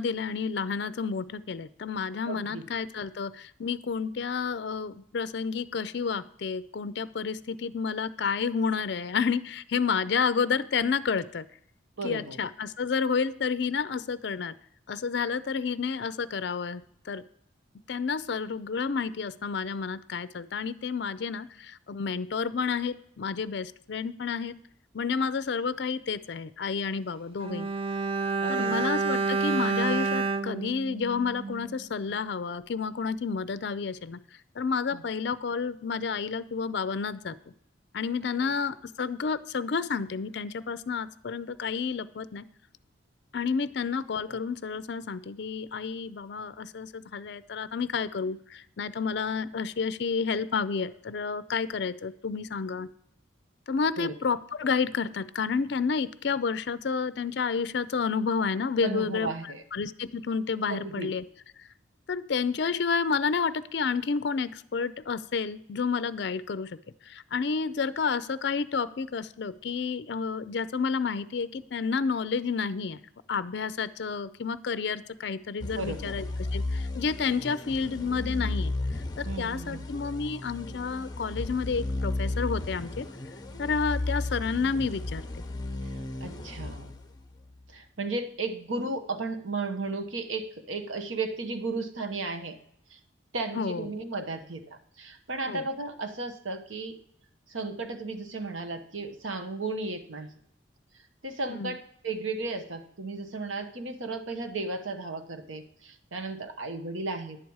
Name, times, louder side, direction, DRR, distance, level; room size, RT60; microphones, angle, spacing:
voice 1, 0.0-11.5 12.0-14.5 14.9-17.2 17.9-24.5 24.9-27.7 28.5-34.2 34.6-37.4 37.9-42.5 43.3-52.9 53.7-59.3 59.7-61.2 62.1-66.8 67.0-73.0 73.3-76.3 76.5-78.7 79.2-83.1 83.6-85.2 93.5-93.9 95.5-95.6 101.5-101.8, left 5 dB, 60° left, 16 dB, 0.4 m, -30 dB
voice 2, 2.3-2.7 12.0-12.4 28.4-28.8 34.9-35.0 38.4-38.5 54.0-54.1 58.8-59.6 60.7-61.1 75.7-76.2 79.2-79.9 86.2-86.9 87.7-92.6 92.9-93.0 93.3-97.0 97.5-100.3 101.2-107.4, right 3 dB, 85° right, 7 dB, 1.1 m, -34 dB
Bowed string instrument, 27.4-31.8 32.1-32.3, right 4 dB, 30° right, 0.5 m, -29 dB
sound 1, 75.6-87.5, left 2 dB, 20° left, 0.8 m, -34 dB
10.5 x 8.5 x 4.7 m, 0.68 s
head